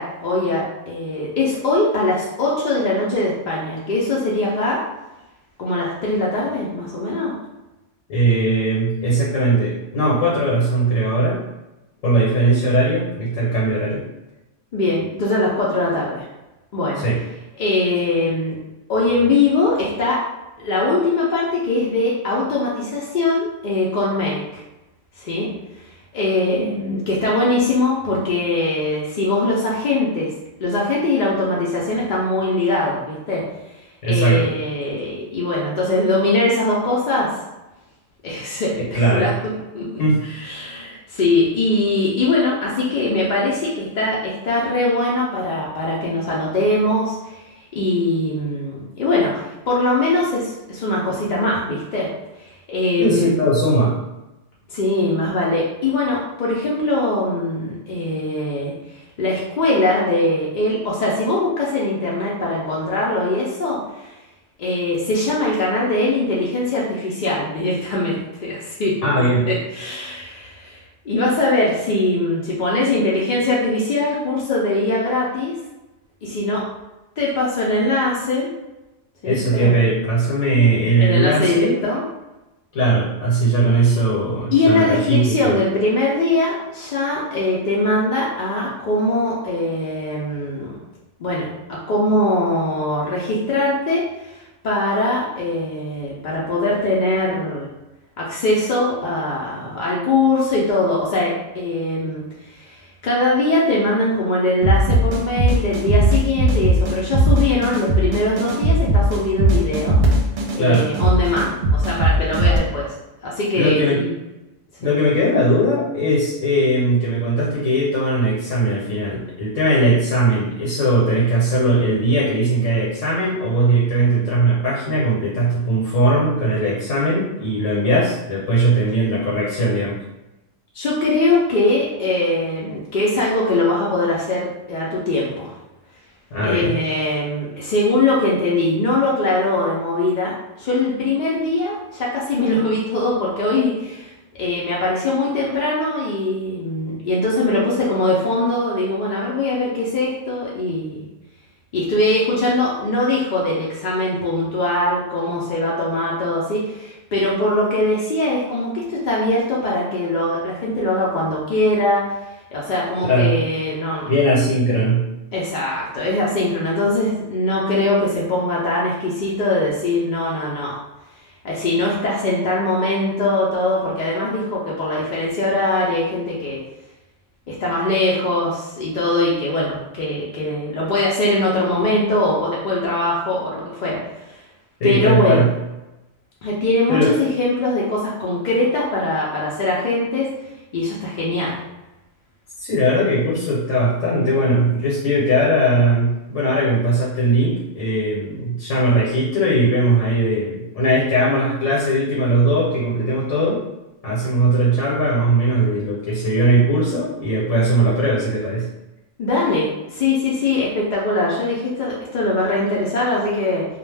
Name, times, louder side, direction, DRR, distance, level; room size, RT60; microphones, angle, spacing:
voice 1, 0.0-4.8 5.6-7.3 14.7-16.3 16.7-17.1 17.6-18.6 18.9-20.2 20.6-24.6 25.2-25.5 26.1-30.3 30.6-33.4 34.1-37.3 38.2-47.4 47.7-52.1 52.7-53.3 54.7-58.7 59.2-64.1 64.6-68.9 69.2-70.8 71.1-75.5 76.2-76.6 77.2-78.5 79.2-79.7 81.0-82.0 84.5-90.8 91.2-94.3 94.6-97.7 98.2-102.2 102.5-102.8 103.0-110.0 110.5-112.9 113.2-114.1 114.8-114.9 130.7-135.5 136.4-144.1 144.4-151.1 151.7-162.1 162.5-164.1 165.3-170.7 171.4-176.6 177.5-184.0 184.3-184.4 184.8-185.4 186.4-190.3 190.7-191.6 209.2-213.7, left 2 dB, 60° left, -5 dB, 0.5 m, -21 dB
voice 2, 8.1-11.4 12.0-14.0 17.0-17.2 34.0-34.5 38.9-39.3 40.0-40.2 53.0-53.9 69.0-69.5 79.2-81.8 82.7-85.6 110.6-110.9 113.6-114.0 114.8-130.0 136.3-136.8 163.0-163.4 164.1-165.1 184.8-185.5 186.9-187.1 192.6-203.6 204.0-208.7, right 1 dB, 80° left, -6 dB, 1.2 m, -19 dB
sound 1, 104.6-112.6, right 1 dB, 65° right, 0.8 m, -17 dB
2.4 x 2.1 x 3.2 m, 1.0 s
omnidirectional pair, 1.3 m